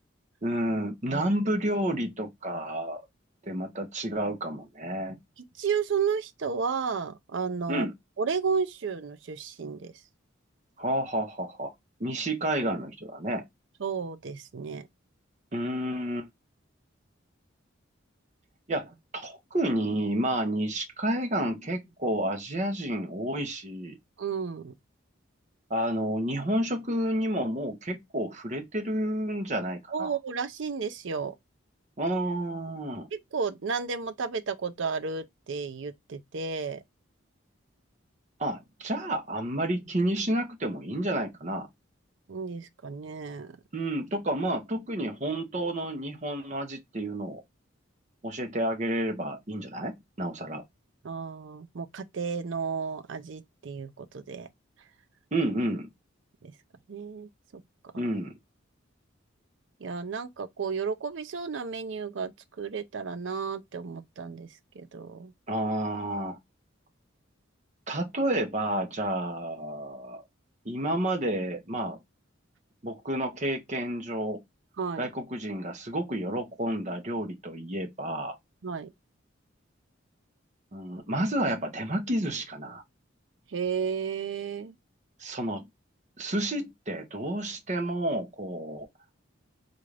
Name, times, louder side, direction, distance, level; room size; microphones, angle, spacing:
voice 1, 0.4-3.0 3.4-5.2 7.7-7.9 10.8-11.7 12.0-13.4 15.5-16.3 18.7-24.0 25.7-30.1 32.0-33.1 38.4-41.7 43.7-47.4 48.2-50.6 55.3-55.9 58.0-58.4 65.5-66.4 67.9-70.2 70.6-72.0 72.8-74.4 75.0-78.3 80.7-82.8 85.2-85.7 86.2-88.9, right 1 dB, 35° right, 0.8 m, -30 dB
voice 2, 5.6-7.9 8.2-9.9 13.8-14.9 24.2-24.7 29.9-31.3 33.1-36.8 42.3-43.6 51.0-54.5 56.4-56.5 56.9-57.6 59.8-62.3 62.6-64.5 64.7-65.3 74.8-75.1 78.6-78.9 83.5-84.7, right 5 dB, 65° right, 0.5 m, -32 dB
3.8 x 2.4 x 3.2 m
head